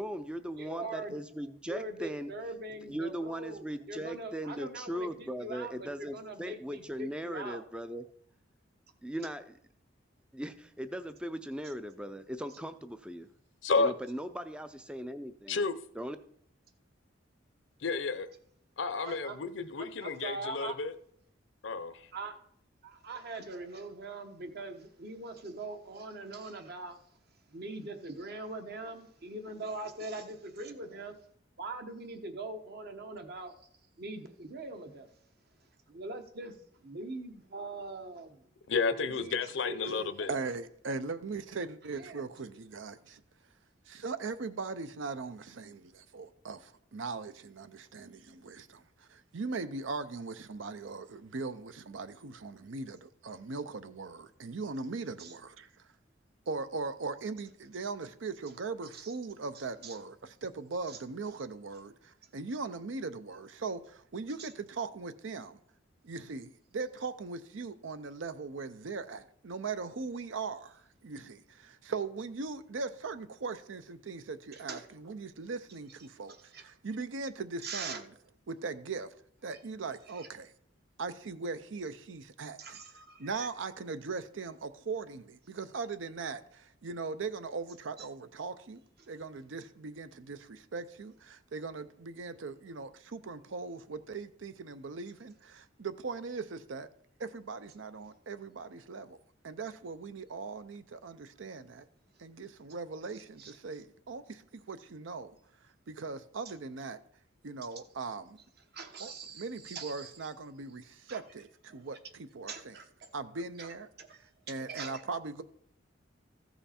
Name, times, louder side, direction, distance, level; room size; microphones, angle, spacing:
voice 1, 0.0-2.3 2.9-8.0 9.0-9.5 10.3-13.3 13.8-15.6 16.0-16.2, equal, 5° right, 0.4 m, -39 dB
voice 2, 0.6-1.2 1.7-7.6 19.0-19.4 19.8-20.8 22.1-22.4 22.8-27.0 27.5-31.2 31.6-33.5 34.0-35.1 35.9-38.5 39.0-40.4 42.0-42.2 55.2-55.3 58.9-59.1 59.5-60.0 60.9-61.0 64.4-64.5 74.5-74.8 76.3-76.6 77.6-78.0 80.1-80.3 82.6-83.5 88.0-88.1 103.1-103.5 108.7-110.3 111.1-111.2 111.7-111.9 112.5-113.1 113.6-113.7 114.0-114.2 114.6-115.0, right 2 dB, 55° right, 1.0 m, -42 dB
voice 3, 13.6-13.9 15.5-15.8 17.8-18.3 18.8-20.9 21.6-22.1 38.7-40.3, left 4 dB, 70° left, 0.6 m, -31 dB
voice 4, 40.3-43.2 43.9-55.7 56.5-65.6 66.0-78.1 78.5-79.1 79.4-80.5 81.0-82.8 83.2-88.8 89.1-96.9 97.2-99.2 99.4-101.9 102.2-105.4 105.9-107.0 107.4-108.4 109.0-111.5 111.7-112.8 113.1-113.9 114.5-115.4, right 4 dB, 80° right, 0.6 m, -40 dB
14.5 x 5.7 x 4.2 m
head